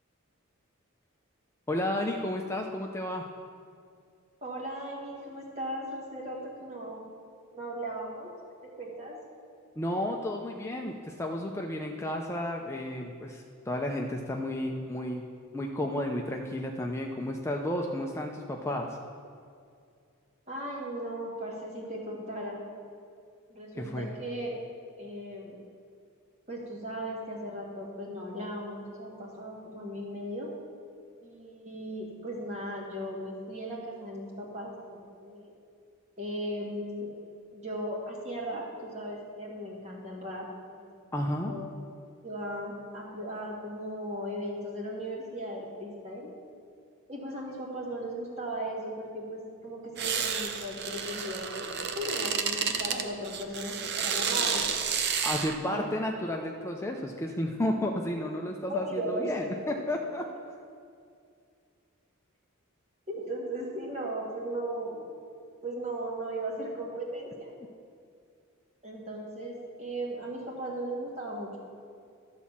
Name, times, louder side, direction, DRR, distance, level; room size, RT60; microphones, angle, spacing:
voice 1, 1.7-3.3 9.8-15.2 15.5-19.0 23.8-24.1 41.1-41.5 55.2-60.2, left 1 dB, 15° left, 1 dB, 0.5 m, -32 dB
voice 2, 4.4-7.0 7.5-8.3 8.6-9.2 20.5-22.6 23.5-24.6 25.0-25.6 26.5-30.5 31.2-35.5 36.2-37.1 37.5-41.1 41.5-41.7 42.2-46.3 47.1-51.7 51.9-54.8 55.7-55.9 58.7-59.3 59.6-59.7 63.1-65.0 65.6-67.5 68.8-71.6, right 1 dB, 30° right, -3 dB, 2.0 m, -37 dB
sound 1, 50.0-55.6, right 6 dB, 55° right, 0.6 m, -31 dB
12.5 x 4.2 x 7.2 m, 2.3 s
head